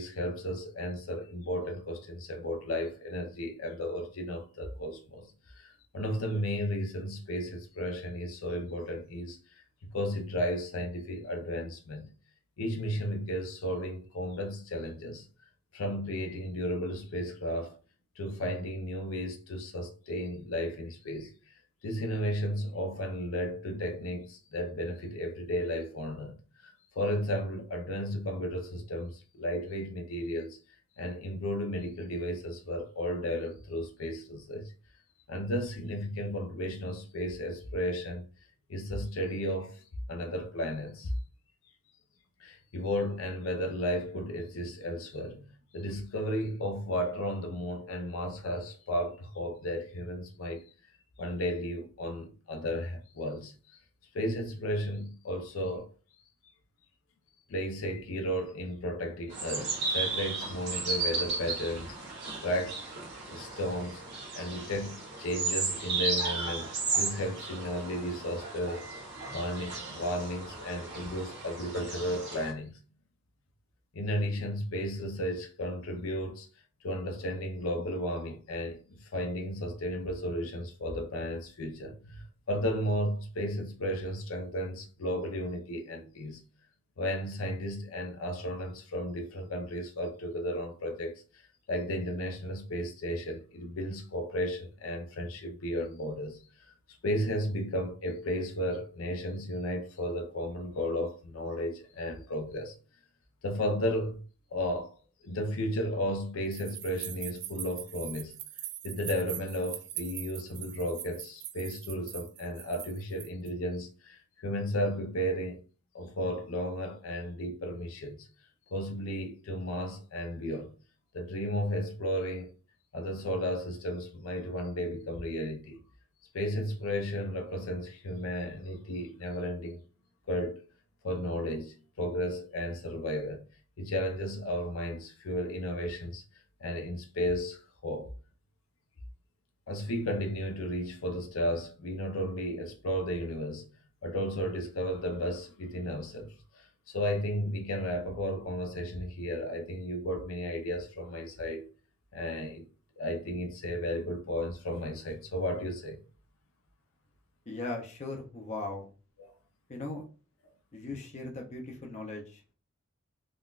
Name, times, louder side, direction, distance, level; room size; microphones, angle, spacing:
voice 1, 0.0-9.4 9.9-12.1 12.6-15.3 15.7-17.7 18.2-21.3 21.8-26.4 26.6-30.6 31.0-34.7 35.3-38.3 38.7-41.1 42.4-45.4 45.7-50.7 51.2-53.5 54.1-55.9 57.5-62.0 62.4-62.8 63.3-64.0 64.3-68.8 69.3-72.8 73.9-76.5 76.8-86.4 87.0-91.2 91.7-96.7 97.0-102.8 103.4-104.2 104.5-104.9 105.2-108.4 108.8-115.6 115.9-118.3 118.7-120.8 121.1-122.5 122.9-125.8 126.3-129.8 130.3-130.6 131.0-133.4 133.8-136.2 136.6-138.1 139.7-143.7 144.0-151.7 152.1-152.7 153.0-156.0 159.2-159.4, equal, 80° left, 0.6 m, -34 dB
sound 1, 59.3-72.5, right 3 dB, 55° right, 1.1 m, -35 dB
sound 2, 106.5-113.5, right 13 dB, 85° right, 0.4 m, -42 dB
voice 2, 157.5-158.9 159.7-160.0 160.7-162.5, left 2 dB, 35° left, 0.5 m, -39 dB
3.8 x 2.2 x 2.4 m
head